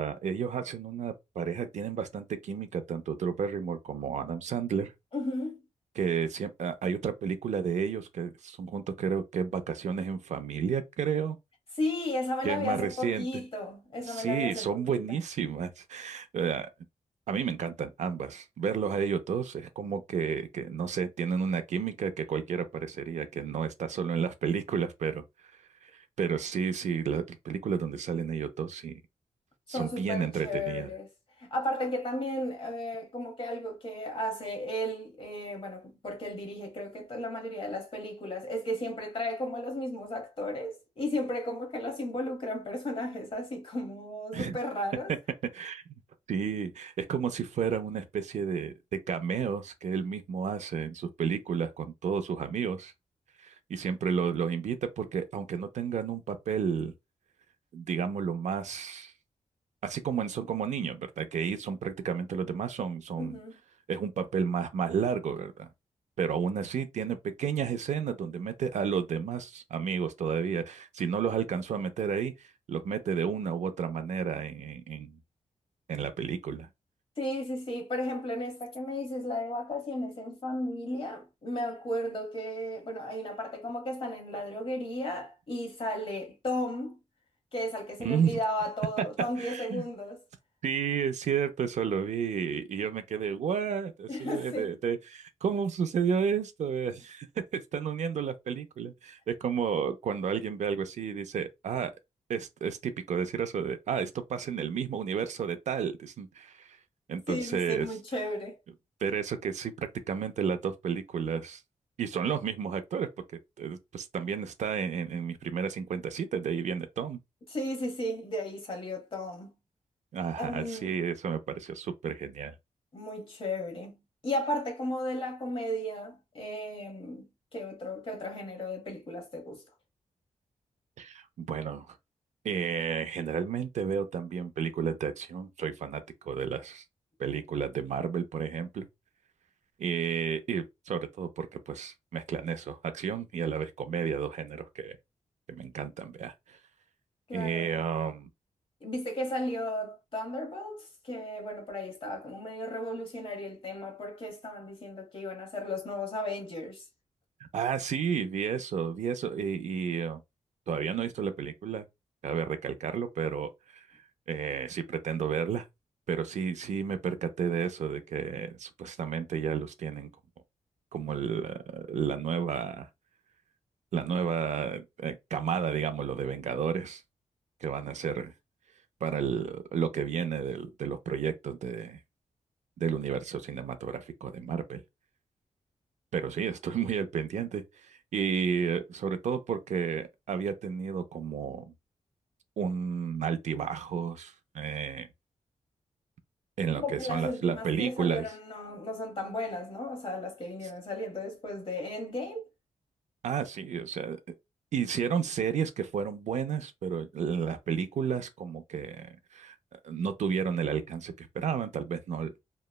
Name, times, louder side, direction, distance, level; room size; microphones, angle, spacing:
voice 1, 0.0-4.9 6.0-11.4 12.4-13.2 14.1-16.7 17.3-25.2 25.8-29.0 29.7-30.9 44.3-44.6 45.5-45.8 46.3-52.9 53.4-56.9 57.7-59.1 59.8-63.4 63.9-65.7 66.2-75.2 75.9-76.7 88.0-88.4 89.4-89.8 90.6-97.3 97.5-101.9 102.3-106.8 107.1-107.9 109.0-111.6 112.0-113.1 113.6-117.2 120.1-122.5 131.0-132.0 132.4-136.8 137.2-138.9 139.8-145.0 145.5-146.6 147.3-148.3 157.5-160.2 160.7-161.8 162.2-164.0 164.3-165.6 166.1-170.1 170.9-172.9 173.9-177.0 177.6-178.3 179.0-182.0 182.8-184.8 186.1-191.6 192.6-195.1 196.6-198.3 203.2-204.2 204.7-212.3, right 7 dB, 70° right, 0.4 m, -32 dB
voice 2, 5.1-5.6 11.8-15.0 29.7-31.1 31.4-45.1 63.2-63.6 77.2-87.0 87.5-90.2 94.1-94.7 107.3-108.6 117.5-119.5 120.4-120.9 122.9-123.9 124.2-127.3 127.5-129.6 147.3-147.7 148.8-156.9 196.7-202.5, left 1 dB, 45° left, 1.1 m, -34 dB
3.0 x 2.0 x 2.2 m
wide cardioid pair, 95°, 12 cm